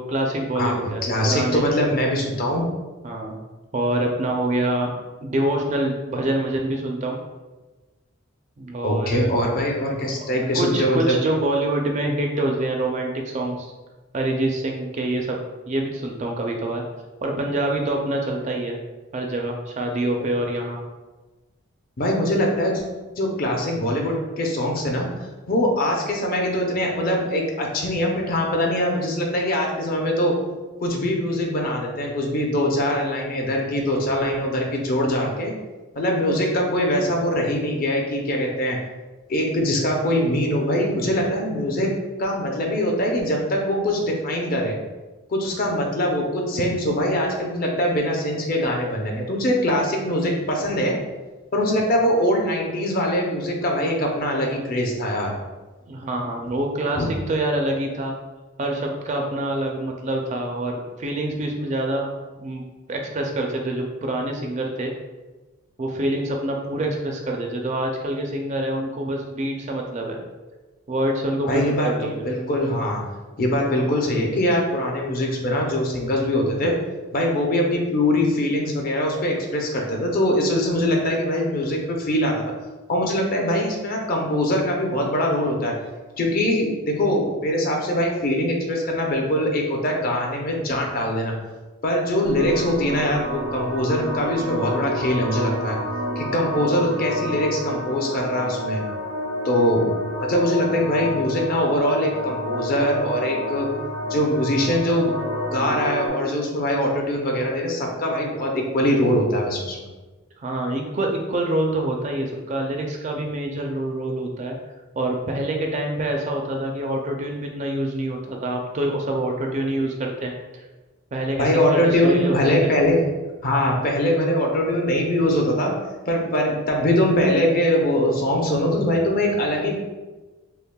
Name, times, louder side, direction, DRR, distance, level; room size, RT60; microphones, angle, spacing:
voice 1, 0.0-1.6 3.0-3.4 3.7-4.9 5.2-7.2 8.6-9.5 10.5-13.7 14.1-15.4 15.7-16.8 17.2-18.8 19.1-20.8 55.9-58.1 58.6-62.1 62.4-62.6 62.9-64.9 65.8-70.2 70.9-72.2 110.4-114.6 115.0-120.6 121.1-122.7, right 1 dB, 35° right, 1 dB, 0.4 m, -26 dB
voice 2, 0.5-2.6 8.8-11.2 22.0-22.8 23.2-25.1 25.5-30.3 30.8-35.5 35.9-38.8 39.3-41.9 42.2-44.8 45.3-51.0 51.5-55.3 57.0-57.1 71.5-73.0 73.4-76.7 77.1-82.5 82.9-85.7 86.2-91.3 91.8-95.8 96.2-98.8 99.4-99.9 100.2-103.7 104.1-105.1 105.5-109.9 121.4-123.1 123.4-125.7 126.1-129.8, left 1 dB, 40° left, 0 dB, 0.6 m, -22 dB
sound 1, 92.2-106.1, left 1 dB, 80° right, 0.7 m, -29 dB
5.4 x 2.1 x 2.2 m, 1.2 s
head